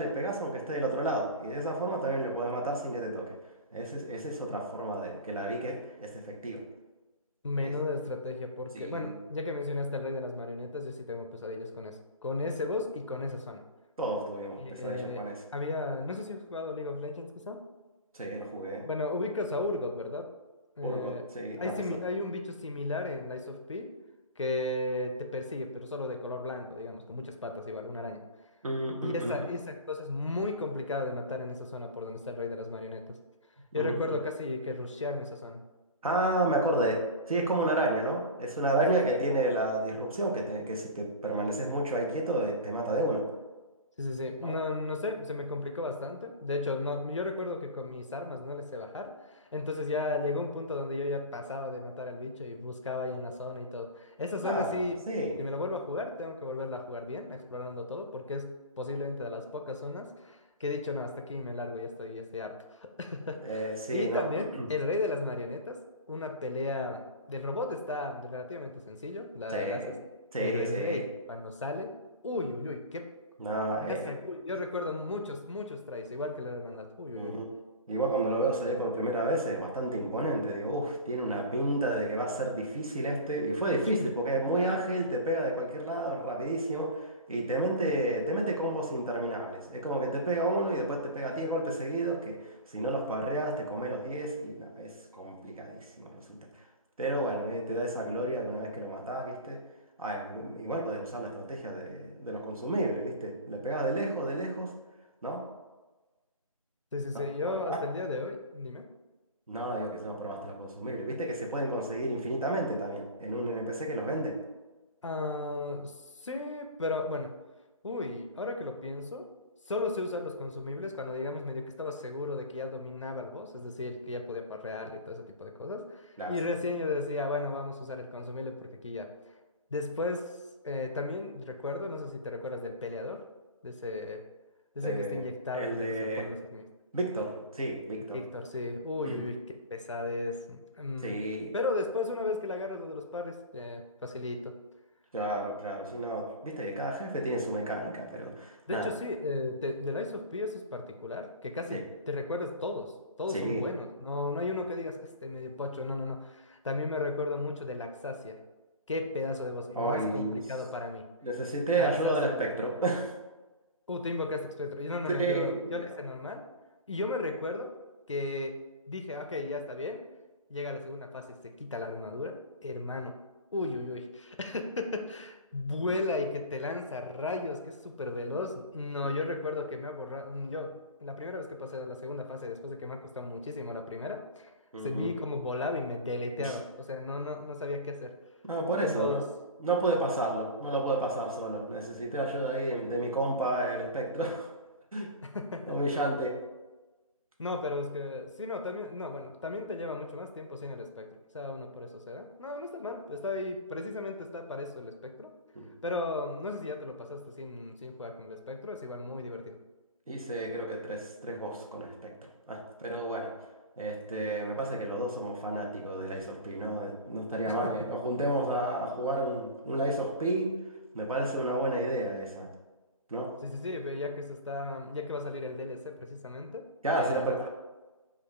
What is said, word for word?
le pegas aunque esté del otro lado, y de esa forma también lo puedes matar sin que te toque. Esa es, esa es otra forma de que la vi que es efectiva. Menos de estrategia, porque, sí. Bueno, ya que mencionaste el rey de las marionetas, yo sí tengo pesadillas con eso. Con ese boss y con esa zona. Todos tuvimos pesadillas eh, con eso. Había, no sé si has jugado League of Legends, quizá. Sí, lo jugué. Bueno, ubicas a Urgot, ¿verdad? Urgot, eh, sí. Hay, simi- hay un bicho similar en Lies of P que te persigue, pero solo de color blanco, digamos, con muchas patas, igual, una araña. Y esa, esa cosa es muy complicada de matar en esa zona por donde está el rey de las marionetas. Yo recuerdo casi que rushearme esa zona. Ah, me acordé. Sí, es como una araña, ¿no? Es una araña que tiene la disrupción, que, te, que si te permaneces mucho ahí quieto, te mata de una. Sí, sí, sí. No, no sé, se me complicó bastante. De hecho, no, yo recuerdo que con mis armas no les sé bajar. Entonces ya llegó un punto donde yo ya pasaba de matar al bicho y buscaba ahí en la zona y todo. Esa zona ah, sí, sí, que me lo vuelvo a jugar, tengo que volverla a jugar bien, explorando todo, porque es posiblemente de las pocas zonas que he dicho, no, hasta aquí me largo, ya estoy, ya estoy harto. Eh, sí, y no. También el rey de las marionetas, una pelea del robot está relativamente sencillo, la sí, de gracias. Sí, pero sí. El rey, cuando sale, uy, uy, uy, qué... No, eh. uy, yo recuerdo muchos, muchos tries, igual que la de Mandal, uy, uy, uy. Uh-huh. Igual cuando lo veo salir por primera vez es bastante imponente, digo, uff, tiene una pinta de que va a ser difícil este, y fue difícil porque es muy ágil, te pega de cualquier lado, rapidísimo, y te mete, te mete combos interminables, es como que te pega uno y después te pega diez golpes seguidos, que si no los parreas te comes los diez, y nada, es complicadísimo resulta. Pero bueno, eh, te da esa gloria una vez que lo matás, ¿viste? Ah, igual podés usar la estrategia de, de los consumibles, ¿viste? Le pegas de lejos, de lejos, ¿no? Sí, sí, sí, yo hasta el día de hoy, dime. No, digo que si no probaste los consumibles. Viste que se pueden conseguir infinitamente también, en un N P C que los vende. Ah, uh, sí, pero bueno, uy, ahora que lo pienso, solo se usan los consumibles cuando digamos medio que estaba seguro de que ya dominaba el boss, es decir, que ya podía parrearle y todo ese tipo de cosas. Claro. Y recién yo decía, bueno, vamos a usar el consumible porque aquí ya. Después, eh, también recuerdo, no sé si te recuerdas del peleador, de ese, de ese eh, que está inyectado. El de... Víctor, sí, Víctor. Víctor, sí. Uy, uy, qué pesadez. Mm. Sí. Pero después, una vez que le agarras de los parries, eh, facilito. Claro, claro. Si no, viste que cada jefe tiene su mecánica, pero... De nada. Hecho, sí, eh, The Lies of P es particular, que casi sí. Te recuerdas todos. Todos sí. Son buenos. No, no hay uno que digas, este medio pocho, no, no, no. También me recuerdo mucho de Laxasia. Qué pedazo de boss. Más complicado para mí. Necesité Laxasia. Ayuda del espectro. Uh, te invocaste espectro. No, no, sí. no, yo, yo lo hice normal. Y yo me recuerdo que dije, ok, ya está bien. Llega la segunda fase, se quita la armadura. Hermano, uy, uy, uy. Vuela y que te lanza rayos, que es súper veloz. No, yo recuerdo que me ha borrado. Yo, la primera vez que pasé la segunda fase, después de que me ha costado muchísimo la primera, uh-huh. Se vi como volaba y me teleteaba. O sea, no, no, no sabía qué hacer. Ah, por eso. Entonces, no pude pasarlo, no lo pude pasar solo. Necesité ayuda ahí de, de mi compa, el espectro. Humillante. No, pero es que, sí, no, también, no, bueno, también te lleva mucho más tiempo sin el espectro, o sea, uno por eso se da. No, no está mal, está ahí, precisamente está para eso el espectro, pero no sé si ya te lo pasaste sin, sin jugar con el espectro, es igual muy divertido. Hice creo que tres, tres boss con el espectro, ah, pero bueno, este, me parece que los dos somos fanáticos de Lies of P, ¿no? No estaría mal que nos juntemos a, a jugar un, un Lies of P, me parece una buena idea esa. ¿No? Sí, sí, sí, ya que, se está, ya que va a salir el D L C precisamente. Claro, sí, pero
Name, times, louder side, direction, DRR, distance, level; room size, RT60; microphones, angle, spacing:
voice 1, 0.0-3.3 3.7-6.6 7.6-7.7 8.7-9.2 14.0-15.4 18.1-18.9 20.8-21.7 28.6-29.5 33.8-34.2 36.0-37.0 37.3-43.3 44.4-44.5 54.4-55.4 63.4-64.7 69.5-69.9 70.3-71.0 73.4-74.1 77.1-77.5 77.9-96.4 97.0-99.6 100.0-104.7 105.2-105.4 107.1-107.2 107.7-107.8 109.5-114.4 126.2-126.3 134.8-135.2 135.5-136.2 136.9-138.2 139.0-139.2 141.0-141.5 145.1-148.9 151.7-151.8 153.3-153.6 159.8-160.4 161.2-163.1 165.1-165.9 175.8-175.9 179.0-179.1 184.7-185.1 186.4-186.5 188.4-189.2 189.6-194.5 194.9-195.1 195.7-196.4 205.6-205.7 210.1-212.1 212.5-213.3 213.8-220.5 220.9-222.5 223.1-223.3 226.8-227.5, right 1 dB, 70° right, 0 dB, 0.8 m, -31 dB
voice 2, 7.4-13.6 14.6-15.2 15.5-17.6 18.8-20.3 20.8-21.2 21.6-23.9 24.4-28.2 29.0-33.2 33.7-35.6 38.8-38.9 44.0-55.0 55.4-65.8 66.1-67.0 67.3-70.0 70.4-71.9 72.2-73.1 73.8-77.4 84.6-84.8 106.9-108.9 115.0-117.3 117.8-119.3 119.7-129.1 129.7-130.2 130.6-133.2 133.6-134.2 134.8-136.6 138.1-141.2 141.5-144.5 148.7-152.9 153.2-158.4 158.9-161.0 161.7-162.5 163.9-166.4 166.9-167.7 168.1-168.5 168.9-170.0 170.5-171.3 171.6-173.1 173.5-184.5 184.8-188.1 188.8-189.2 195.2-196.0 197.4-201.1 201.3-205.3 205.8-209.6 217.5-217.9 223.4-226.6 227.0-227.5, left 3 dB, 55° left, 5 dB, 0.4 m, -35 dB
4.9 x 2.4 x 2.2 m, 1.2 s
figure-of-eight pair, 175°, 19 cm